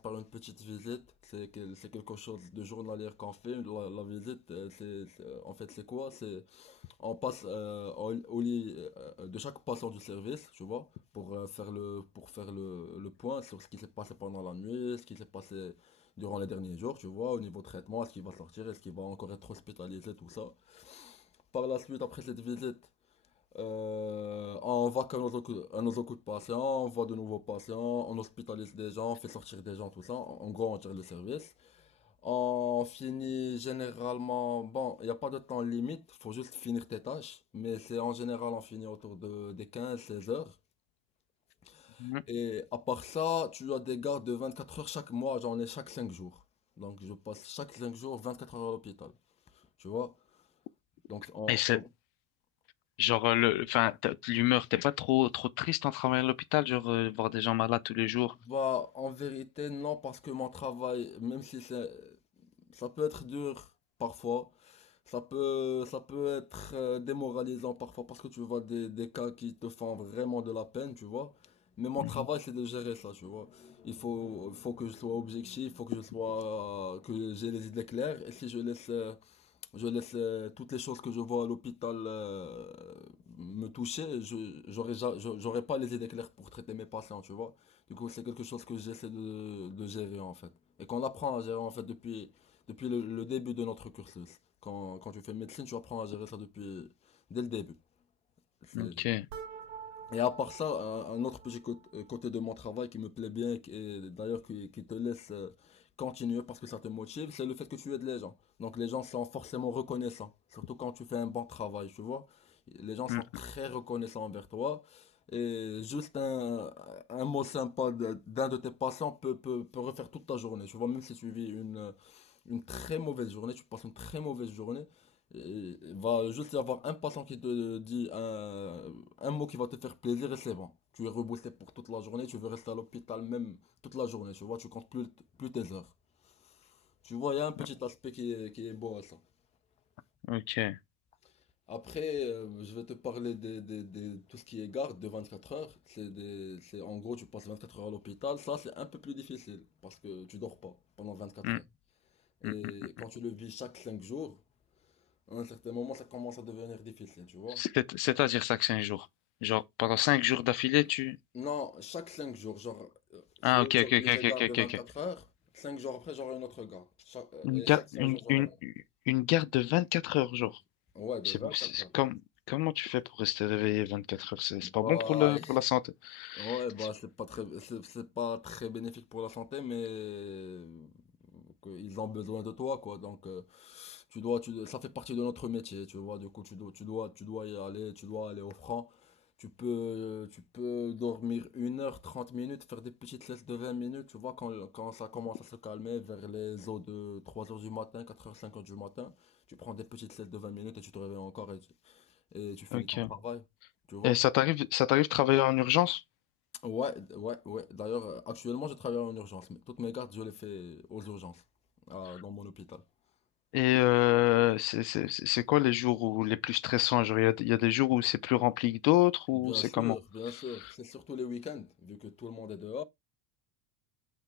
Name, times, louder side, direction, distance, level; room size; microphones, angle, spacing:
voice 1, 0.0-10.9 11.1-21.2 21.5-22.8 23.5-31.9 32.2-40.5 41.6-46.4 46.8-49.1 49.8-50.1 51.1-51.9 58.5-62.2 62.7-63.7 64.0-90.5 90.8-94.4 94.6-96.9 97.3-97.7 98.6-99.0 100.1-125.1 125.3-133.6 133.8-135.1 135.4-135.9 137.0-139.2 141.7-151.6 152.4-154.4 155.3-157.6 161.3-165.3 165.5-168.5 171.0-171.9 174.6-175.5 176.3-180.9 181.3-202.0 202.3-203.4 203.9-204.2 206.6-211.4 211.9-212.8 219.4-222.8, left 7 dB, 15° left, 0.5 m, -38 dB
voice 2, 51.5-51.8 53.0-58.3 98.7-99.3 113.1-113.2 140.3-140.8 151.4-151.6 152.4-152.5 157.5-159.1 159.4-161.2 163.4-164.8 167.4-168.7 169.1-170.6 171.2-172.2 172.5-176.9 202.7-203.1 204.0-206.0 213.5-220.0 220.6-220.7, left 18 dB, 60° left, 0.6 m, -28 dB
sound 1, 99.3-102.2, right 7 dB, 85° right, 1.9 m, -48 dB
8.0 x 3.4 x 4.4 m
cardioid pair, 135°, 45 cm